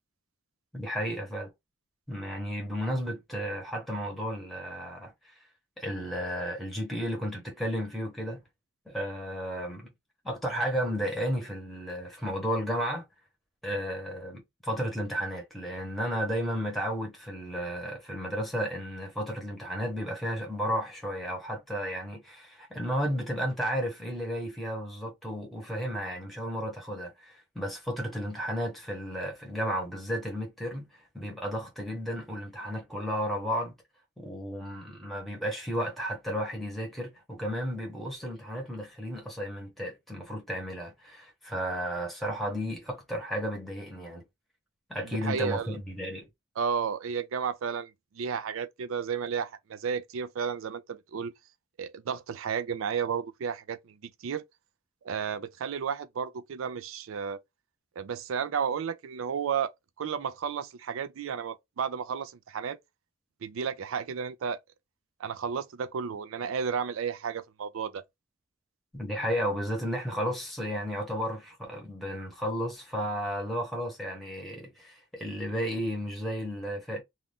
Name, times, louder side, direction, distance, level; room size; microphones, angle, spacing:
voice 1, 0.7-1.5 2.1-5.3 5.8-8.4 8.9-9.9 10.2-13.0 13.6-30.9 31.1-33.7 34.2-44.2 44.9-46.3 68.9-77.0, equal, ahead, 0.9 m, -33 dB
voice 2, 45.0-45.8 46.6-51.3 51.8-54.4 55.0-57.4 58.0-59.7 60.0-62.8 63.4-64.6 65.2-68.0, right 6 dB, 80° right, 0.4 m, -33 dB
2.5 x 2.3 x 3.4 m
head